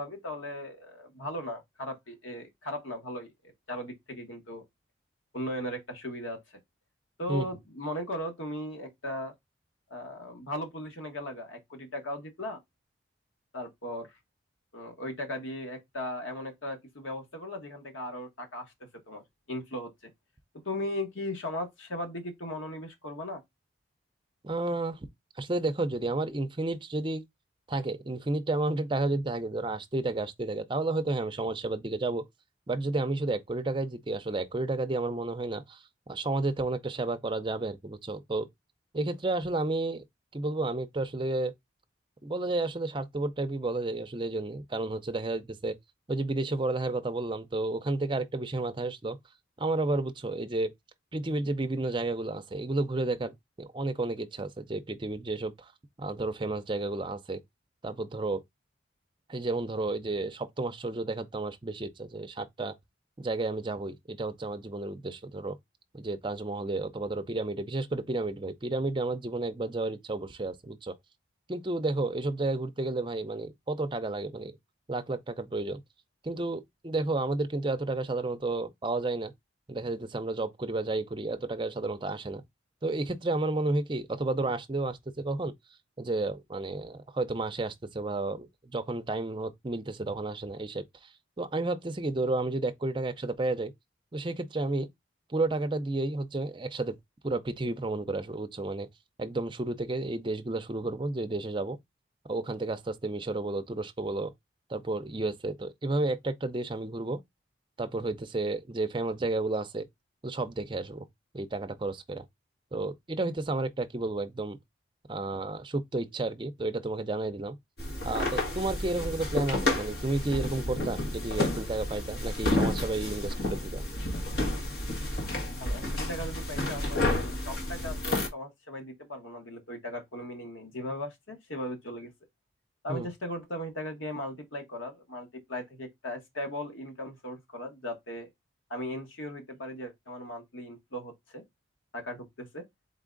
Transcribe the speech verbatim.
ভাবি তাহলে আহ, ভালো না, খারাপ এ, খারাপ না, ভালোই। চারদিক থেকে কিন্তু উন্নয়নের একটা সুবিধা আছে। তো হুম। মনে করো তুমি একটা আহ, ভালো পজিশনে গেলা গা, এক কোটি টাকাও জিতলা। তারপর উম, ওই টাকা দিয়ে একটা এমন একটা কিছু ব্যবস্থা করলা যেখান থেকে আরো টাকা আসতেছে, তোমার ইনফ্লো হচ্ছে। তো তুমি কি সমাজ সেবার দিকে একটু মনোনিবেশ করবে না? আহ আসলে দেখো, যদি আমার ইনফিনিট যদি থাকে, ইনফিনিট অ্যামাউন্টের টাকা যদি থাকে, ধরো আসতেই থাকে আসতেই থাকে, তাহলে হয়তো হ্যাঁ আমি সমাজ সেবার দিকে যাব। বাট যদি আমি শুধু এক কোটি টাকায় জিতি, আসলে এক কোটি টাকা দিয়ে আমার মনে হয় না আহ, সমাজে তেমন একটা সেবা করা যাবে আর কি, বুঝছো তো। এক্ষেত্রে আসলে আমি কি বলবো, আমি একটু আসলে বলা যায় আসলে স্বার্থপর টাইপই বলা যায় আসলে। এই জন্য কারণ হচ্ছে দেখা যাইতেছে, ওই যে বিদেশে পড়ালেখার কথা বললাম, তো ওখান থেকে আরেকটা বিষয় মাথায় আসলো আমার আবার, বুঝছো, এই যে পৃথিবীর যে বিভিন্ন জায়গাগুলো আছে এগুলো ঘুরে দেখার অনেক অনেক ইচ্ছা আছে। যে পৃথিবীর যেসব আহ, ধরো ফেমাস জায়গাগুলো আছে, তারপর ধরো এই যেমন ধরো এই যে সপ্তম আশ্চর্য দেখার তো আমার বেশি ইচ্ছা, যে সাতটা জায়গায় আমি যাবোই, এটা হচ্ছে আমার জীবনের উদ্দেশ্য। ধরো ওই যে তাজমহলে অথবা ধরো পিরামিডে, বিশেষ করে পিরামিড, ভাই পিরামিডে আমার জীবনে একবার যাওয়ার ইচ্ছা অবশ্যই আছে, বুঝছো। কিন্তু দেখো এসব জায়গায় ঘুরতে গেলে ভাই মানে কত টাকা লাগে, মানে লাখ লাখ টাকার প্রয়োজন। কিন্তু দেখো আমাদের কিন্তু এত টাকা সাধারণত পাওয়া যায় না। দেখা যাইতেছে আমরা জব করি বা যাই করি, এত টাকা সাধারণত আসে না। তো এই ক্ষেত্রে আমার মনে হয় কি, অথবা ধরো আসলেও আসতেছে কখন, যে মানে হয়তো মাসে আসতেছে বা যখন টাইম মিলতেছে তখন আসে না, এইসব। তো আমি ভাবতেছি কি, ধরো আমি যদি এক কোটি টাকা একসাথে পেয়ে যাই, তো সেই ক্ষেত্রে আমি পুরো টাকাটা দিয়েই হচ্ছে একসাথে পুরো পৃথিবী ভ্রমণ করে আসবো, বুঝছো। মানে একদম শুরু থেকে এই দেশগুলো শুরু করব, যে দেশে যাব ওখান থেকে আস্তে আস্তে মিশর বলো, তুরস্ক বলো, তারপর ইউএসএ, তো এভাবে একটা একটা দেশ আমি ঘুরবো। তারপর হইতেছে যে ফেমাস জায়গাগুলো আছে তো সব দেখে আসবো এই টাকাটা খরচ করে। তো এটা হইতেছে আমার একটা কি বলবো একদম আহ সুপ্ত ইচ্ছা আর কি। তো এটা তোমাকে জানাই দিলাম। আহ তো তোমার কি এরকম কোনো প্ল্যান আছে, মানে তুমি কি এরকম করতা যদি এক কোটি টাকা পাইতা, নাকি সমাজ সেবায় ইনভেস্ট করে দিতা? আর এক কোটি টাকা যদি পাইতাম তাহলে সব টাকা তো সমাজ সেবায় দিতে পারবো না, দিলে তো ওই টাকার কোনো মিনিং নেই, যেভাবে আসছে সেভাবে চলে গেছে। তো আমি হুম। চেষ্টা করতাম এই টাকাকে মাল্টিপ্লাই করার, মাল্টিপ্লাই থেকে একটা স্টেবল ইনকাম সোর্স করার, যাতে আমি এনশিওর হইতে পারি যে আমার মান্থলি ইনফ্লো হচ্ছে, টাকা ঢুকতেছে।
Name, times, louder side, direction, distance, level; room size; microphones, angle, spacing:
voice 1, 0.0-3.3 3.7-4.6 5.3-6.4 7.2-9.3 9.9-12.6 13.5-14.1 14.7-19.2 19.5-20.1 20.6-23.4 125.6-132.1 132.8-138.3 138.7-141.4 141.9-142.6, left 1 dB, 85° left, 1.4 m, -37 dB
voice 2, 24.4-25.0 25.4-27.2 27.7-32.2 32.7-35.8 36.1-38.5 38.9-40.0 40.3-41.5 42.2-45.8 46.1-49.2 49.6-50.7 51.1-55.5 56.0-57.4 57.8-58.4 59.3-62.7 63.2-65.6 65.9-71.0 71.5-74.5 74.9-75.8 76.2-79.3 79.7-82.4 82.8-85.5 86.0-90.8 91.4-93.7 94.1-94.9 95.3-96.9 97.2-98.9 99.2-101.8 102.3-104.3 104.7-107.2 107.8-109.9 110.2-111.0 111.3-112.2 112.7-114.6 115.1-117.6 118.0-123.8 132.9-133.1, right 2 dB, 25° right, 0.5 m, -31 dB
sound 1, 117.8-128.3, left 1 dB, 50° left, 1.5 m, -31 dB
3.9 x 3.6 x 3.7 m
head